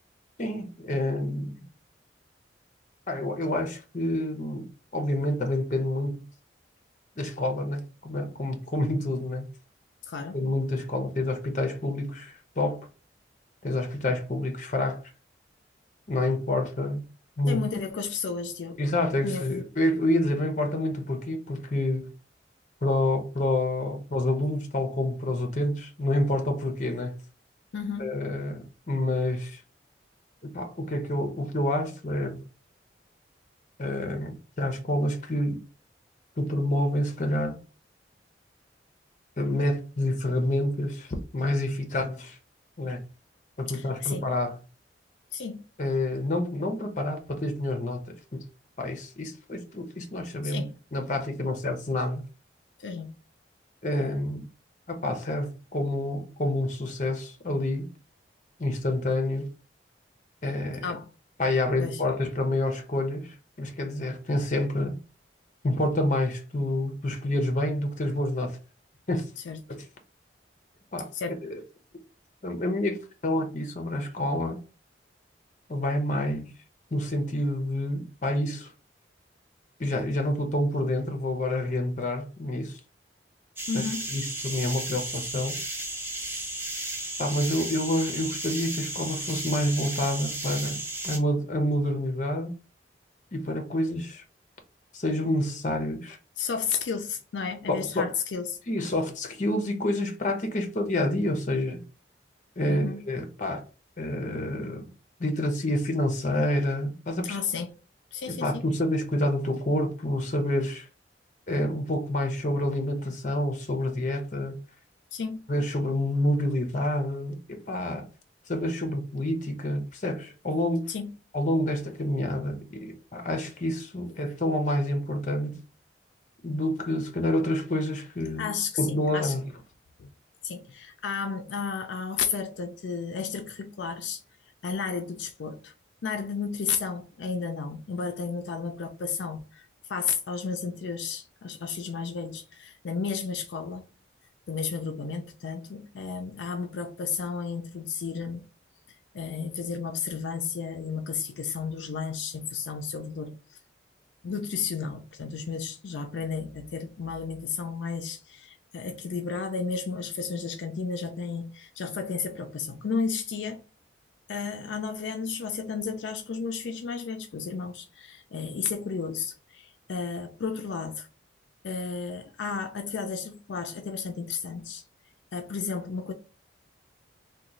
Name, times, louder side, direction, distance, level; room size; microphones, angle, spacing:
voice 1, 0.4-1.6 3.1-6.2 7.2-9.5 10.3-12.9 13.6-15.0 16.1-17.1 17.4-17.6 18.8-22.1 22.8-27.2 28.0-29.6 30.4-32.4 33.8-35.6 36.4-37.6 39.4-42.4 42.8-43.0 43.6-44.6 45.8-48.1 48.3-48.4 48.8-50.6 50.9-52.2 53.8-54.5 54.9-57.9 58.6-59.5 60.4-60.8 61.4-65.0 65.6-68.6 69.1-69.3 70.9-71.1 71.4-71.6 72.4-74.6 75.7-76.5 76.9-78.7 79.8-82.8 83.7-83.8 84.1-85.6 87.2-92.5 93.3-94.2 94.9-96.2 97.7-98.1 98.7-101.8 102.6-103.6 104.0-104.9 105.2-107.4 108.3-110.9 111.5-114.6 115.5-118.1 118.5-120.8 121.3-125.6 126.4-128.5 128.8-129.4, left 1 dB, 45° left, 0.7 m, -28 dB
voice 2, 10.0-10.4 17.5-18.9 19.2-19.6 27.7-28.2 43.7-44.3 45.3-45.7 50.4-50.7 52.8-53.2 60.8-61.1 61.8-62.0 69.4-69.6 71.1-71.4 83.7-84.1 96.4-98.6 102.7-103.0 107.2-107.8 108.1-108.6 115.1-115.5 120.9-121.1 128.4-129.4 130.0-130.1 130.4-134.2 134.6-135.7 136.0-143.9 144.5-148.5 149.1-153.6 154.2-163.6 164.3-171.1 171.6-174.8 175.3-176.1, left 5 dB, 80° left, 0.4 m, -33 dB
sound 1, 83.6-91.2, right 1 dB, 10° right, 0.6 m, -34 dB
2.9 x 2.2 x 3.7 m
head